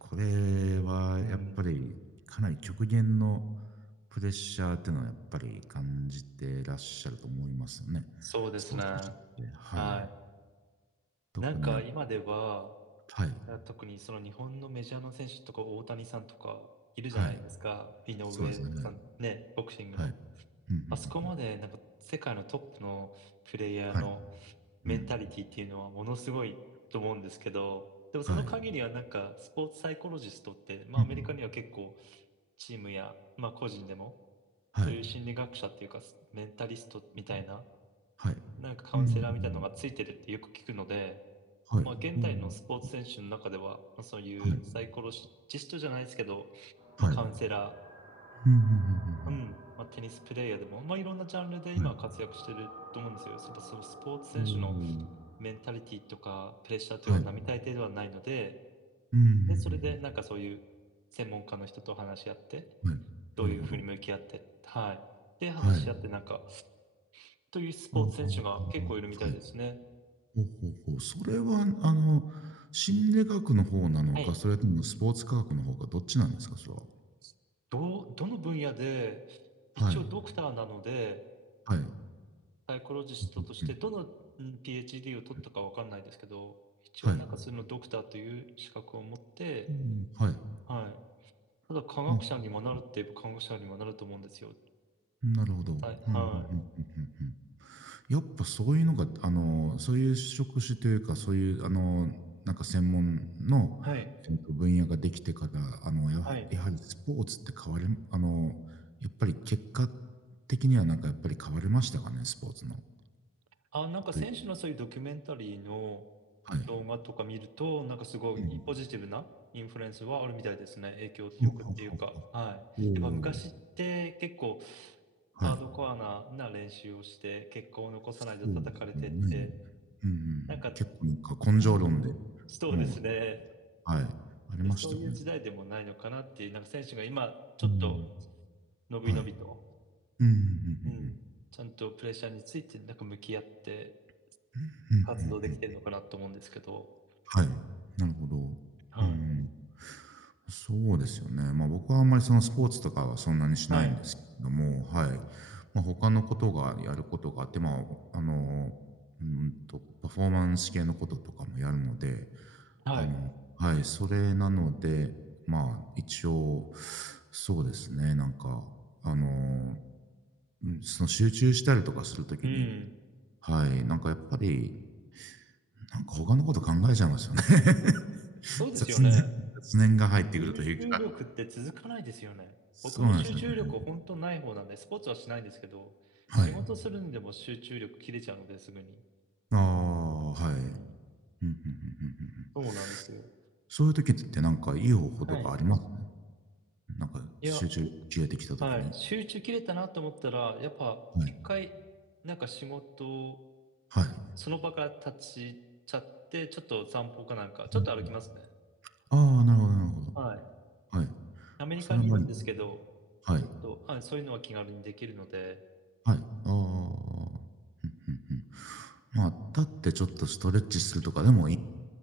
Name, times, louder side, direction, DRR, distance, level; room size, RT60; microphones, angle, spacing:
voice 1, 0.1-1.9 2.3-3.4 4.1-8.0 8.7-8.8 9.4-10.0 11.3-11.8 13.1-13.3 17.1-17.4 18.4-18.9 20.0-20.1 20.7-21.0 23.9-24.1 24.9-25.1 28.3-28.5 31.0-31.3 34.7-35.0 38.2-38.4 38.9-39.6 41.7-41.9 42.2-42.5 44.4-44.6 47.0-47.2 48.4-49.4 51.8-51.9 54.4-55.1 57.1-57.2 59.1-60.0 62.8-63.0 63.4-63.8 65.6-65.9 67.9-68.4 68.8-68.9 69.2-69.3 70.3-76.8 79.8-80.0 81.7-81.9 83.6-83.7 87.0-87.2 89.7-90.4 92.1-92.2 95.2-96.6 97.0-97.3 97.6-102.1 102.5-103.7 104.3-106.8 107.1-108.5 109.0-109.9 110.5-112.8 114.1-114.2 116.5-116.7 118.4-118.6 121.4-122.0 122.8-123.3 125.4-125.6 128.4-129.5 130.0-130.6 131.0-132.1 132.7-132.9 133.9-134.1 134.5-135.2 137.6-138.1 139.0-139.2 140.2-141.1 144.5-145.6 147.3-147.6 148.0-148.5 149.0-149.5 149.8-154.0 154.4-157.8 158.1-158.7 159.2-159.5 160.0-162.2 162.9-163.3 163.6-165.1 165.5-165.8 166.1-168.6 169.0-169.8 170.6-172.7 173.4-174.7 175.2-175.4 175.9-178.0 178.4-178.6 178.9-179.2 179.7-181.0 182.8-183.7 186.3-186.7 189.5-190.8 191.4-192.4 192.7-193.0 193.7-196.0 196.9-198.9 201.2-201.3 203.9-204.2 207.7-207.9 209.1-210.1 210.9-211.1 211.4-211.5 211.9-212.3 213.2-213.5 216.1-217.4 217.8-221.6, right 3 dB, 60° right, 14 dB, 0.8 m, -29 dB
voice 2, 1.2-1.6 8.2-9.1 9.8-10.1 11.4-12.7 13.5-16.7 17.0-20.1 20.9-21.8 22.1-24.5 24.8-26.6 26.9-27.8 28.1-32.2 32.6-34.1 34.9-37.6 38.6-41.2 41.8-46.7 47.0-47.7 49.3-55.0 55.4-58.5 59.5-60.6 61.1-62.6 63.4-65.0 65.4-66.6 67.1-69.8 74.1-74.3 77.2-77.3 77.7-79.4 79.8-81.2 82.7-84.1 84.4-86.5 86.9-89.7 90.7-91.0 91.7-94.5 95.8-96.5 103.8-104.1 106.2-106.5 113.7-116.0 116.7-119.3 119.5-121.5 121.8-122.6 123.0-123.5 123.8-124.9 125.4-129.5 130.5-130.8 131.6-132.1 132.5-133.4 134.6-138.0 138.9-139.6 140.8-141.2 141.5-143.9 145.0-146.9 148.9-149.2 153.7-153.9 162.8-163.1 172.4-172.9 178.6-179.3 180.4-181.1 181.4-182.5 182.8-185.9 186.3-189.0 190.6-190.9 192.6-193.3 195.3-195.5 197.4-197.6 198.6-201.0 201.4-201.7 202.2-203.4 204.4-205.6 205.9-206.0 206.3-208.5 210.1-210.5 211.6-212.8 213.6-215.6 217.0-217.3, right 4 dB, 85° right, 14 dB, 0.8 m, -37 dB
sound 1, 46.7-56.9, right 1 dB, 35° right, 6.2 m, -51 dB
24.0 x 22.5 x 7.4 m, 1.5 s
head